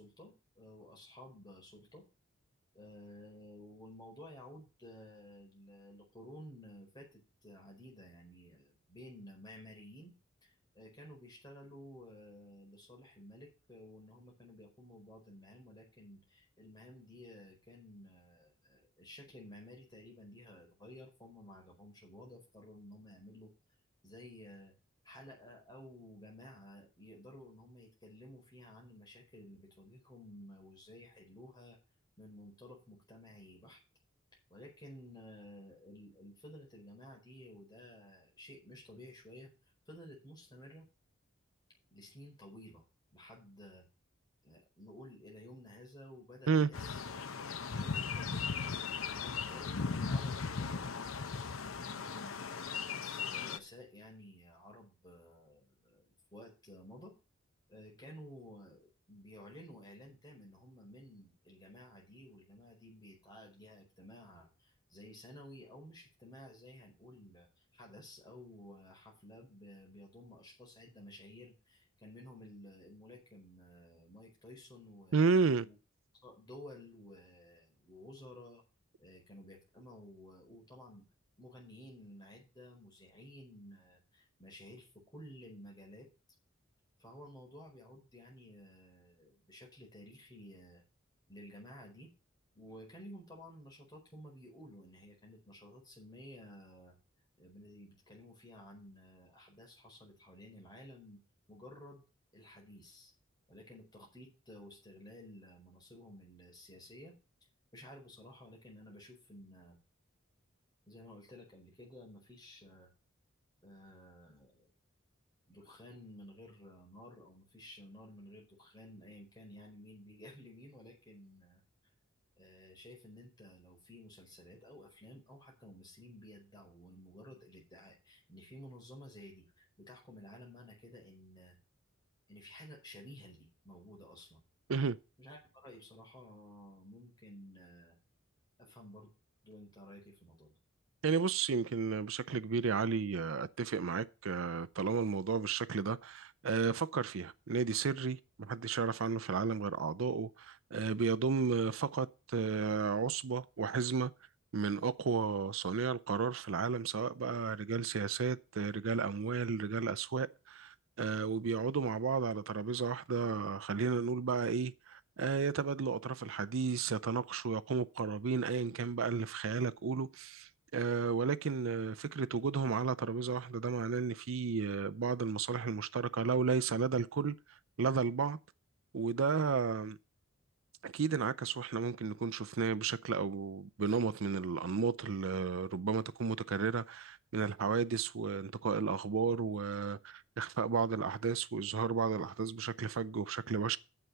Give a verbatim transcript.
سلطة آه، وأصحاب سلطة. آه، والموضوع يعود آه، ل- لقرون فاتت عديدة، يعني بين معماريين آه، كانوا بيشتغلوا آه، لصالح الملك، آه، وإن هم كانوا بيقوموا ببعض المهام، ولكن المهام دي آه، كان آه، آه، الشكل المعماري تقريبا ليها اتغير، فهم ما عجبهمش الوضع، فقرروا إن هم يعملوا زي آه، حلقة أو جماعة يقدروا إن هم يتكلموا فيها عن المشاكل اللي بتواجههم وإزاي يحلوها من منطلق مجتمعي بحت. ولكن آه، ال- ال- فضلت الجماعة دي، وده شيء مش طبيعي شوية، فضلت مستمرة لسنين طويلة، لحد آه، نقول إلى يومنا هذا. وبدأ امم يبقى فيه أفكار عرب ورؤساء، يعني عرب آه، في وقت مضى آه، كانوا بيعلنوا إعلان تام إن هم من الجماعة دي، والجماعة دي بيتعقد ليها اجتماع زي سنوي، أو مش اجتماع، زي هنقول حدث أو حفلة ب- بيضم أشخاص عدة مشاهير. كان منهم ال- الملاكم آه، مايك تايسون، امم و- ودول و- ووزراء آه، كانوا بيجتمعوا، و- وطبعا مغنيين عدة، مذيعين آه، مشاهير في كل المجالات. فهو الموضوع بيعود يعني آه، بشكل تاريخي آه، للجماعة دي. وكان ليهم طبعا نشاطات، هم بيقولوا إن هي كانت نشاطات سلمية آه، بن- بيتكلموا فيها عن آه، أحداث حصلت حوالين العالم، مجرد الحديث، ولكن التخطيط واستغلال مناصبهم السياسية مش عارف بصراحة. ولكن أنا بشوف إن زي ما قلت لك قبل كده، مفيش آه، دخان من غير نار، او مفيش نار من غير دخان، ايا كان يعني مين بيجي قبل مين. ولكن آه، شايف ان انت لو في مسلسلات او افلام او حتى ممثلين بيدعوا، مجرد الادعاء ان في منظمة زي دي بتحكم العالم، معنى كده ان ان في حاجة شبيهة لدي موجودة اصلا. امم مش عارف، رأيي بصراحة ممكن آه، افهم برضو انت رأيك إيه في الموضوع ده. يعني بص، يمكن بشكل كبير يا علي آه، اتفق معاك آه، طالما الموضوع بالشكل ده. آه، فكر فيها، نادي سري محدش يعرف عنه في العالم غير أعضائه. آه، بيضم فقط آه، عصبة وحزمة من أقوى صانعي القرار في العالم، سواء بقى رجال سياسات، آه، رجال أموال، رجال أسواق. آه، وبيقعدوا مع بعض على ترابيزة واحدة. خلينا نقول بقى إيه، آه، يتبادلوا أطراف الحديث، يتناقشوا، يقوموا بقرابين، أيا كان بقى اللي في خيالك قوله. آه، ولكن آه، فكرة وجودهم على ترابيزة واحدة ده معناه إن في آه، بعض المصالح المشتركة، لو ليس لدى الكل لدى البعض. وده أكيد انعكس، وإحنا ممكن نكون شفناه بشكل أو بنمط من الأنماط اللي ربما تكون متكررة، من الحوادث وانتقاء الأخبار وإخفاء بعض الأحداث وإظهار بعض الأحداث بشكل فج وبشكل بشع.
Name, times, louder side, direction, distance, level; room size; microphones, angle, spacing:
voice 1, 0.0-2.1 2.7-10.1 10.4-23.5 24.0-24.7 25.0-31.8 32.2-33.8 34.5-39.5 39.9-40.9 41.9-42.8 43.1-43.8 44.4-47.1 47.6-48.8 49.0-51.3 51.8-57.1 57.7-75.2 75.6-75.7 76.2-78.6 79.0-81.1 81.4-86.1 87.0-90.8 91.3-92.1 92.5-97.0 97.4-101.2 101.5-102.0 102.3-103.1 103.5-107.1 107.7-109.8 110.9-112.9 113.6-114.7 115.5-121.6 122.4-131.6 132.3-134.4 135.2-138.0 138.6-139.1 139.4-140.6, left 1 dB, 20° left, 4.7 m, -54 dB
sound 1, 46.7-53.6, left 5 dB, 80° left, 0.8 m, -37 dB
voice 2, 75.1-75.7 134.7-135.0 141.0-154.1 154.5-177.3 177.8-178.4 178.9-180.0 180.8-193.8, right 5 dB, 75° right, 0.5 m, -33 dB
9.7 x 6.8 x 5.7 m
head